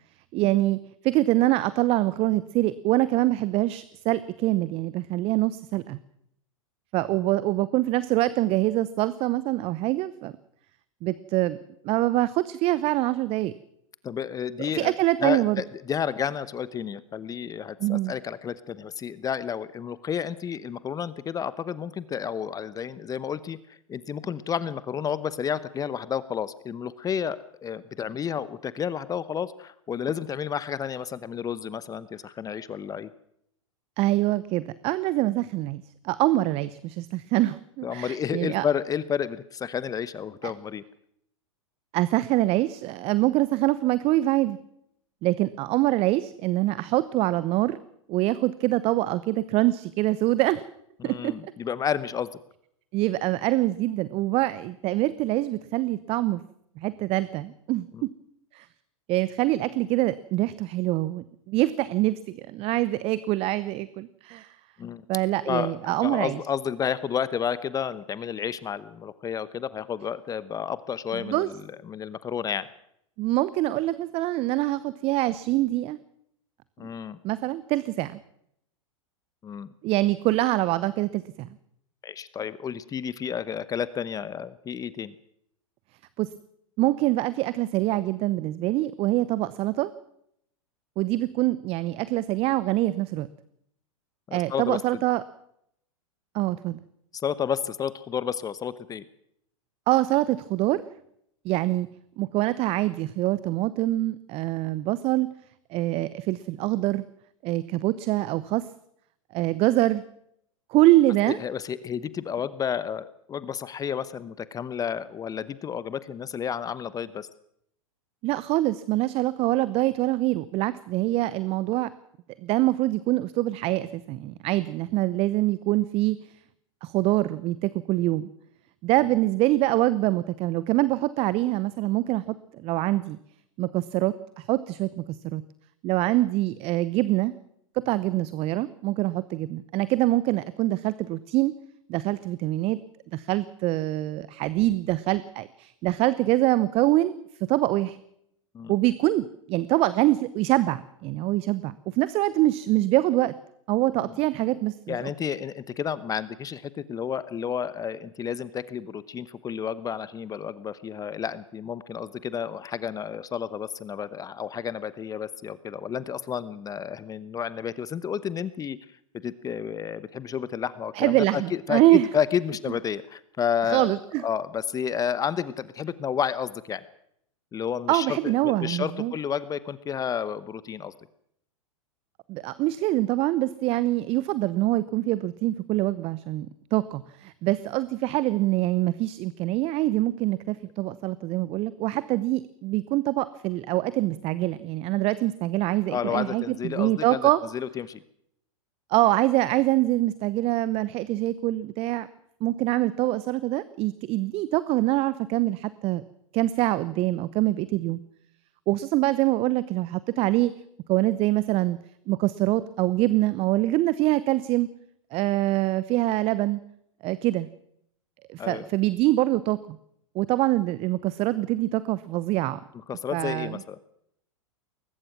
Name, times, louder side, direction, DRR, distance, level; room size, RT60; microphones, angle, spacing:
voice 1, 0.3-0.8 1.0-6.0 6.9-10.3 11.0-11.6 11.8-13.5 14.7-15.6 17.8-18.1 34.0-38.6 40.4-40.5 41.9-44.6 45.2-47.8 48.1-50.6 51.0-51.3 52.9-56.4 56.8-58.1 58.5-58.7 59.1-64.6 65.1-66.4 71.1-71.5 73.2-76.0 77.2-78.2 79.8-81.5 86.2-86.3 86.8-89.9 91.0-93.3 94.3-95.2 96.3-96.8 99.9-100.8 101.4-101.9 102.2-105.3 105.7-107.1 107.4-108.6 109.3-110.0 110.7-111.4 118.2-121.9 122.4-126.2 126.8-128.3 128.8-133.2 133.6-135.4 135.8-137.3 137.8-141.5 141.9-142.8 143.1-148.0 148.7-153.3 153.7-155.1 170.9-172.1 173.7-174.2 177.9-179.1 182.3-197.4 198.9-202.1 202.4-206.0 206.3-208.0 208.7-210.5 210.9-211.8 212.1-214.7 215.1-216.6 217.0-217.5 218.3-219.6 220.1-222.6 223.1-223.6, right 17 dB, 35° right, 18 dB, 0.8 m, -24 dB
voice 2, 14.0-14.9 15.2-33.1 37.8-40.8 51.0-52.4 57.9-58.0 64.8-65.0 65.5-65.7 66.0-71.5 71.8-72.7 76.8-77.2 79.4-79.7 82.0-85.1 94.3-95.0 97.1-99.0 111.2-117.3 148.5-148.7 154.0-154.2 154.9-168.8 169.2-173.9 174.2-176.8 177.5-180.9 195.9-198.0 218.4-218.7 222.9-223.8, left 8 dB, 20° left, 17 dB, 0.9 m, -31 dB
21.5 x 20.0 x 6.1 m, 0.73 s
figure-of-eight pair, 100°, 17 cm